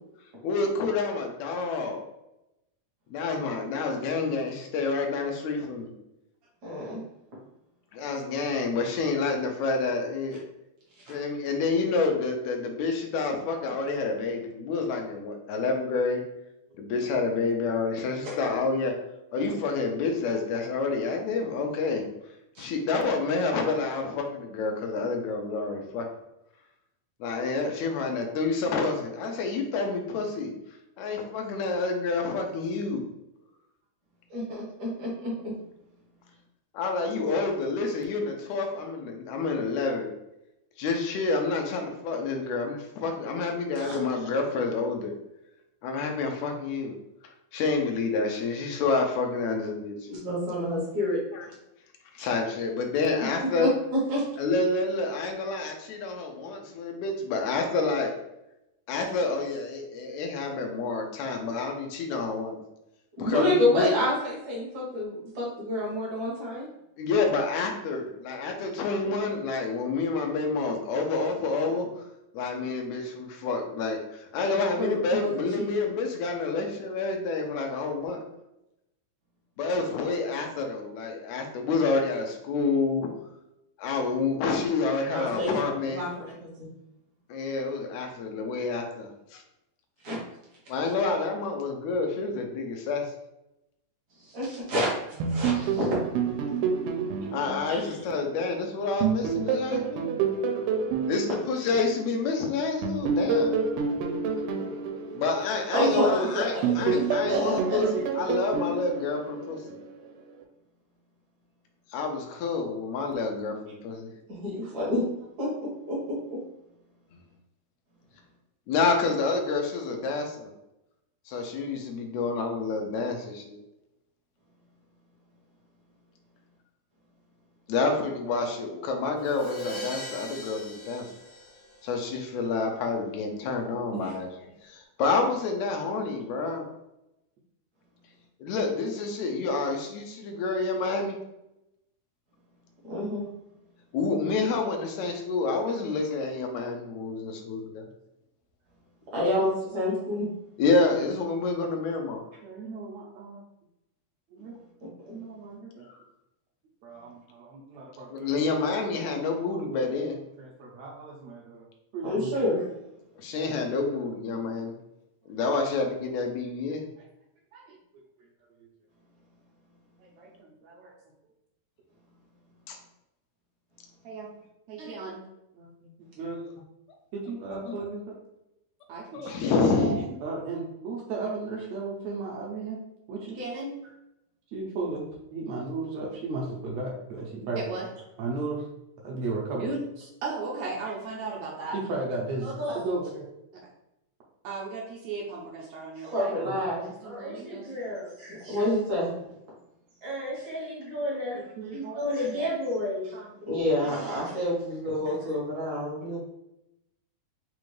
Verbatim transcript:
Wood cool, I'm a dog. That was my, that was gang gang. She stayed right down the street from me. That was gang, but she ain't like the fact that, and then you know, the, the, the bitch she started fucking already had a baby. We was like in what, eleventh grade. The bitch had a baby already. So she thought, oh yeah, oh you fucking a bitch that's, that's already active? Okay. She, that what made her feel like I was fucking the girl, because the other girl was already fucking. Like, yeah, she probably threw you some pussy. I say, you throw me pussy. I ain't fucking that other girl, I'm fucking you. I was like, you older. Listen, you in the twelfth, I'm in the, I'm in eleven. Just chill. I'm not trying to fuck this girl. I'm just fucking. I'm happy that my girlfriend's older. I'm happy I'm fucking you. She ain't believe that shit. She saw I fucking out this bitch. She saw some of her spirit type shit. But then after a little, little, little, I ain't gonna lie, I cheated on her once with a bitch. But after like, after oh yeah, it, it, it happened more time. But I only cheated on her once. Wait, but wait, I was like saying fuck the fuck the girl more than one time. Yeah, but after like after twenty-one, like when me and my baby mom was over, over, over, like me and bitch we fucked. Like I ain't gonna lie, me and baby, me and bitch got in a relationship and everything for like a whole month. But it was way after though. Like after we was already out of school, I was she already had an apartment. Yeah, it was after the way after. I ain't gonna lie, that month was good. She was a nigga sassy. I, I used to tell her, damn, this is what I was missing, nigga. This is the pussy I used to be missing, I ain't know, damn. But I, I ain't gonna lie, I, I, I ain't gonna I love my little girl from pussy. I was cool with my little girl from pussy. You funny. Nah, cause the other girl, she was a dancer. So she used to be doing all the little dancing shit. That's really why she, cause my girl was a dancer, the other girl was a dancer. So she feel like I probably was getting turned on by it. But I wasn't that horny, bro. Look, this is shit. You already you see the girl in Miami? Mm-hmm. Ooh, me and her went to the same school. I wasn't looking at in Miami when we was in school together. Are y'all was the same school? Yeah, it's when we were going to Miramar. Yeah, Miami had no booty back then. I'm sure. She ain't had no booty, young Miami. That's why she had to get that B B S. Hey, hey, Keon. Did you uh, plug this up? I can. Uh, and who's the other nurse that would fit my I V in? Which is Shannon? She was supposed to heat my noodles up. She must have forgot. She probably get what? My noodles. I gave her a couple. Noodles? Oh, okay. I will find out about that. She probably got busy. I go over there. Okay. Uh, we got a P C A pump we're gonna start on you. Okay. Live. What did he say? Uh, said he's going to he's going to giveaways. Yeah, I, I said we was gonna go to it, but I don't know.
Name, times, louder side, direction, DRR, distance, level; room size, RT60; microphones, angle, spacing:
voice 1, 0.4-2.0 3.1-5.9 7.9-10.4 11.1-16.2 16.8-18.9 19.3-22.0 22.6-26.1 27.2-30.5 31.0-33.0 36.7-40.1 40.8-45.1 45.8-46.9 47.5-50.0 51.3-51.5 52.1-53.7 54.4-58.1 58.9-62.6 63.2-63.9 67.0-71.9 72.3-78.2 79.6-83.1 83.8-86.0 87.3-89.4 90.7-93.1 97.3-100.1 101.1-103.6 105.1-109.6 111.9-114.1 117.1-117.2 118.7-120.5 121.3-123.6 127.7-131.1 131.8-134.3 134.6-136.7 138.4-141.2 143.9-147.9 150.6-152.2 158.1-160.2 163.2-164.7 165.3-166.8 172.7-172.8 177.6-177.8 179.1-180.2, left 4 dB, 75° left, 2 dB, 1.8 m, -28 dB
voice 2, 6.6-7.0 11.1-11.2 18.2-18.3 22.5-22.7 34.3-35.5 43.7-44.0 50.1-51.2 52.2-52.3 53.4-54.2 63.2-66.7 74.4-75.5 85.1-85.5 85.8-86.7 90.0-90.2 94.3-96.0 97.7-97.8 105.7-107.8 114.3-115.0 115.4-115.5 115.9-116.0 116.3-116.4 142.8-143.2 149.1-150.3 155.1-155.2 162.0-162.6 192.4-192.8 196.0-199.1 200.0-201.4 201.7-203.1 203.5-206.2, left 1 dB, 55° right, -5 dB, 1.1 m, -29 dB
sound 1, 95.2-98.5 99.0-102.3 102.8-106.1 106.6-109.9, right 5 dB, 90° right, 2.2 m, -28 dB
Crash cymbal, 129.2-132.1, equal, 55° left, 1.2 m, -39 dB
voice 3, 152.4-153.4 154.3-154.6 155.1-155.9 156.8-158.5 158.9-159.1 159.5-159.8 160.4-161.7 161.9-162.3 163.3-163.5 163.9-164.0 167.5-167.8 168.6-168.7 170.0-170.9 174.0-174.3 174.7-175.2 175.5-175.9 176.2-176.4 177.1-178.2 178.9-182.8 183.1-183.7 184.5-187.9 188.2-188.6 189.0-193.3 194.4-197.7 201.3-202.5 203.1-203.3 203.8-204.1 204.9-205.2 205.8-205.9, right 3 dB, 75° right, -2 dB, 1.7 m, -35 dB
5.1 x 2.4 x 3.1 m, 0.87 s
omnidirectional pair, 3.6 m